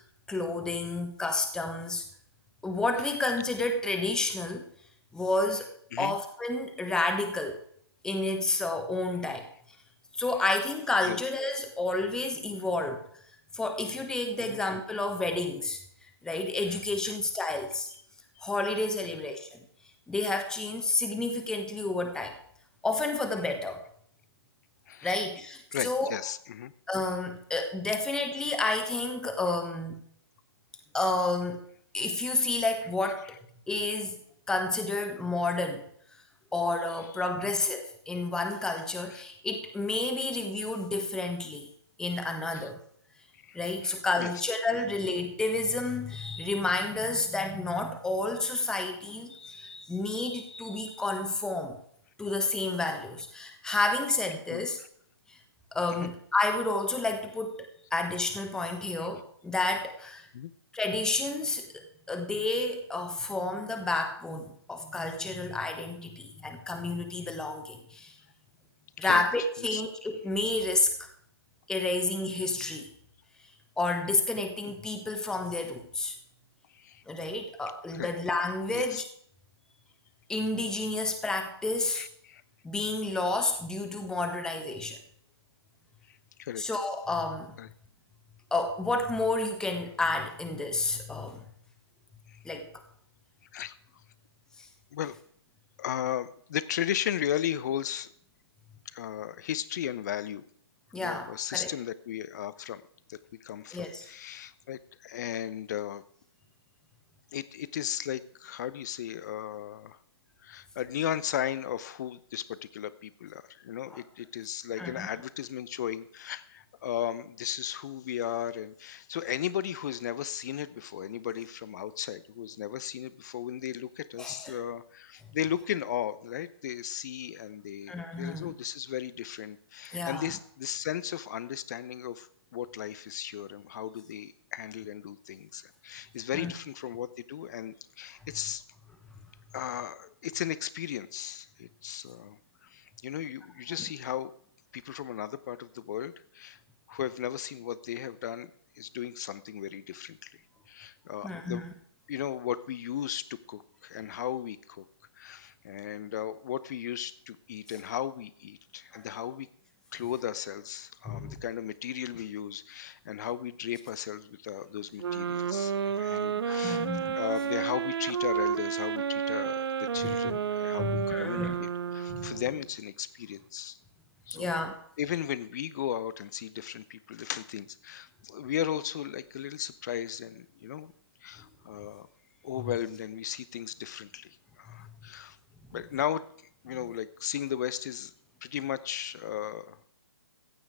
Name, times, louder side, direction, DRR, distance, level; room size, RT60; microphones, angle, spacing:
voice 1, 0.3-2.0 2.6-4.6 5.1-5.7 6.0-7.6 8.0-9.5 10.2-13.0 13.5-15.8 16.2-17.9 18.4-19.6 20.1-22.4 22.8-23.8 25.0-26.1 26.9-30.0 30.9-31.6 31.9-33.4 33.7-34.2 34.5-35.8 36.5-41.7 42.0-42.8 43.5-51.8 52.2-54.8 55.3-55.4 55.7-60.3 60.7-68.1 69.0-71.1 71.7-72.9 73.8-76.1 77.1-79.0 80.3-82.1 82.6-85.0 86.6-87.6 88.5-91.4 92.4-92.7 100.9-101.7 103.7-104.0 114.8-115.1 124.2-124.6 127.9-128.5 129.9-130.3 136.3-136.5 151.2-151.7 161.0-161.3 166.5-167.2 170.8-171.5 172.1-172.3 174.3-174.7, left 2 dB, 5° left, 5 dB, 1.5 m, -30 dB
voice 2, 16.6-17.2 19.0-19.1 24.9-25.1 25.7-26.7 39.1-39.2 42.5-42.7 43.4-44.3 44.7-44.8 54.5-54.9 55.9-56.1 60.3-60.5 69.0-69.2 69.6-69.8 76.7-77.0 77.9-78.1 78.7-79.0 81.9-82.4 86.1-86.6 87.6-87.7 92.3-92.4 93.5-93.8 94.9-95.2 95.8-98.1 98.8-100.5 100.9-102.8 103.1-106.0 107.3-110.0 110.4-138.6 139.5-144.3 144.7-146.6 146.9-150.3 150.7-151.6 152.1-154.9 155.2-159.5 159.9-166.9 167.1-169.7 169.9-171.7 171.9-173.8 174.3-174.5 175.0-180.9 181.2-182.1 182.4-185.4 185.7-186.2 186.6-188.1 188.4-189.8, left 10 dB, 40° left, 16 dB, 0.8 m, -36 dB
Sax Alto - F minor, 165.0-172.7, right 7 dB, 65° right, 0.6 m, -31 dB
15.5 x 9.4 x 4.8 m, 0.63 s
figure-of-eight pair, 140°, 14 cm